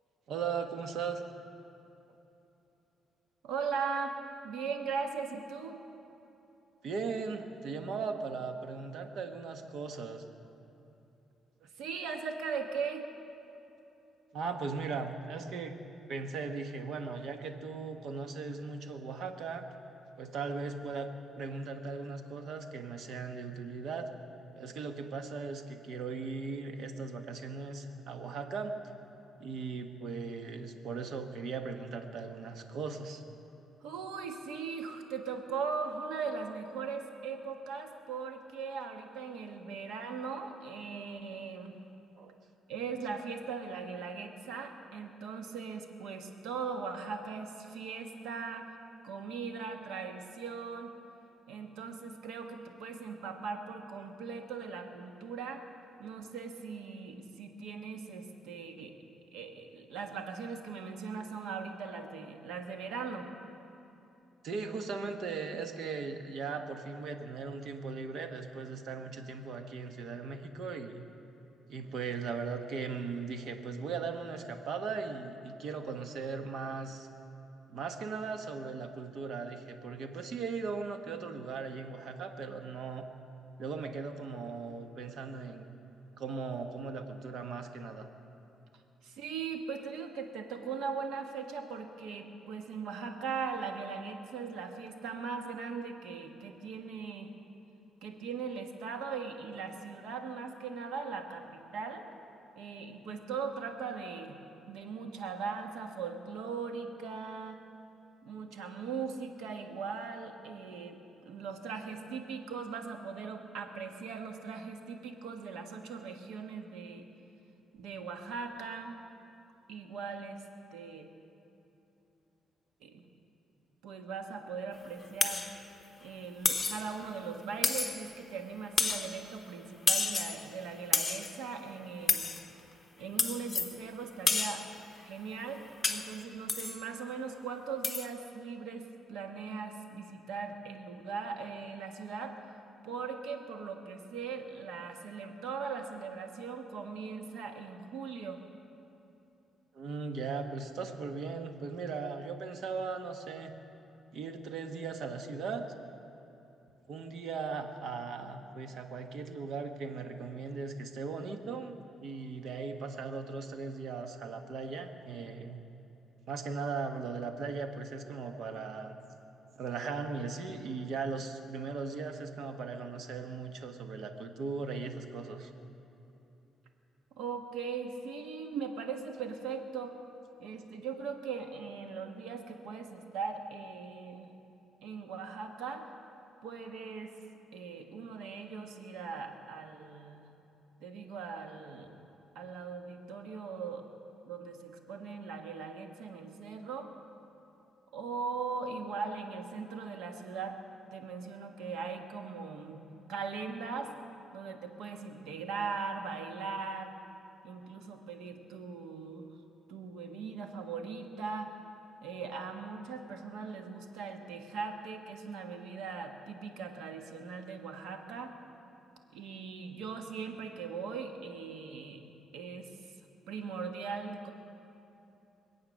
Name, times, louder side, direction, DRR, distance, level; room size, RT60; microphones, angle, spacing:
voice 1, 0.3-1.2 6.8-10.2 11.6-11.7 14.3-15.8 16.1-19.7 20.2-21.1 21.4-24.1 24.5-28.8 29.4-33.2 42.2-42.3 64.4-71.1 71.7-77.1 77.7-83.1 83.6-85.7 86.2-88.1 149.7-153.5 154.1-155.7 156.9-165.6 166.3-169.0 169.6-175.5, right 4 dB, 70° right, 6 dB, 1.3 m, -38 dB
voice 2, 3.4-4.1 4.4-5.8 11.8-13.1 33.8-41.8 42.7-48.7 49.0-50.9 51.5-55.6 56.0-58.9 59.3-63.3 89.0-97.3 98.0-102.1 102.5-107.6 108.2-117.1 117.7-119.0 119.7-120.4 120.7-121.0 122.8-123.0 123.8-125.4 126.0-132.3 133.0-134.6 135.0-135.6 135.9-142.3 142.8-148.4 177.2-180.0 180.4-184.3 184.8-185.9 186.4-187.2 187.5-190.3 190.8-191.9 192.3-193.9 194.2-196.9 197.9-200.6 200.9-203.9 204.3-206.9 207.4-209.3 209.7-211.6 212.0-218.3 219.1-222.0 222.3-222.7 223.3-224.3, right 5 dB, 90° right, 5 dB, 1.5 m, -39 dB
sound 1, 125.2-125.5 126.4-126.9 127.6-128.1 128.8-129.1 129.9-130.4 130.9-131.3 132.1-132.4 133.2-133.7 134.3-134.7 135.8-136.1 136.5-136.8 137.8-138.1, left 3 dB, 20° left, 1.2 m, -30 dB
24.5 x 8.6 x 6.4 m, 2.9 s
cardioid pair, 90°, 0 cm